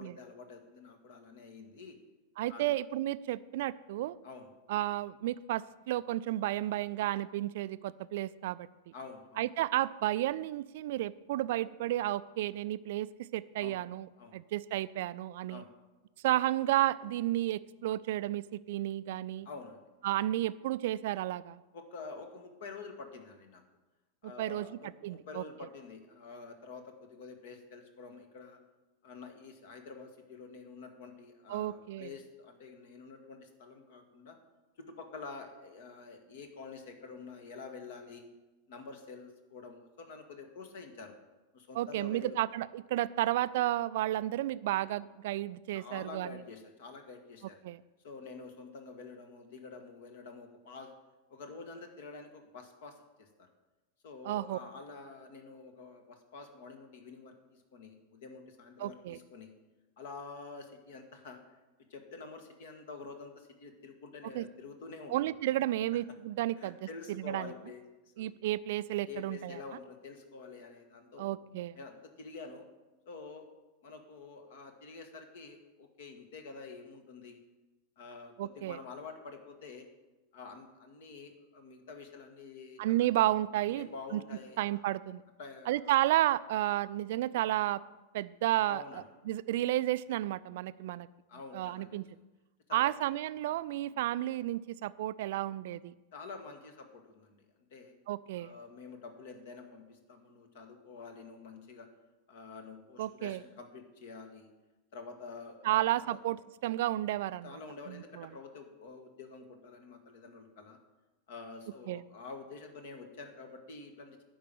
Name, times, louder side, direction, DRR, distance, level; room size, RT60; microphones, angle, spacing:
voice 1, 0.0-2.0 2.5-2.7 4.2-4.5 8.9-9.4 13.6-13.8 14.2-14.4 15.5-15.7 19.4-19.8 21.7-23.6 24.2-28.6 29.0-34.4 34.8-38.3 38.7-41.2 41.5-42.4 45.7-47.6 48.0-50.9 51.3-53.3 54.0-59.5 60.0-61.4 61.9-65.3 66.6-68.3 69.1-71.4 71.7-72.6 73.0-73.5 73.8-77.4 78.0-79.9 80.3-83.1 83.6-84.8 85.4-85.7 88.7-89.1 91.3-92.0 92.7-93.1 93.9-94.0 96.1-97.4 97.7-97.9 98.4-101.9 102.3-104.5 104.9-106.2 107.4-110.8 111.3-114.2, left 4 dB, 55° left, 6 dB, 1.7 m, -48 dB
voice 2, 2.4-4.2 4.7-8.7 9.4-13.1 13.3-15.6 16.2-19.5 20.0-21.6 24.4-24.7 25.0-25.4 31.5-32.1 41.7-46.4 47.6-47.8 54.2-54.6 58.8-59.2 64.4-64.5 65.1-66.8 67.1-67.5 68.2-69.6 71.2-71.8 78.4-78.8 82.8-83.9 84.1-84.2 84.6-85.2 85.7-87.8 88.1-91.1 91.5-92.0 92.7-95.9 98.1-98.5 103.0-103.4 105.6-107.6 107.9-108.3 111.9-112.0, right 15 dB, 55° right, 16 dB, 0.4 m, -32 dB
10.0 x 6.0 x 8.8 m, 1.1 s
figure-of-eight pair, 90°, 0 cm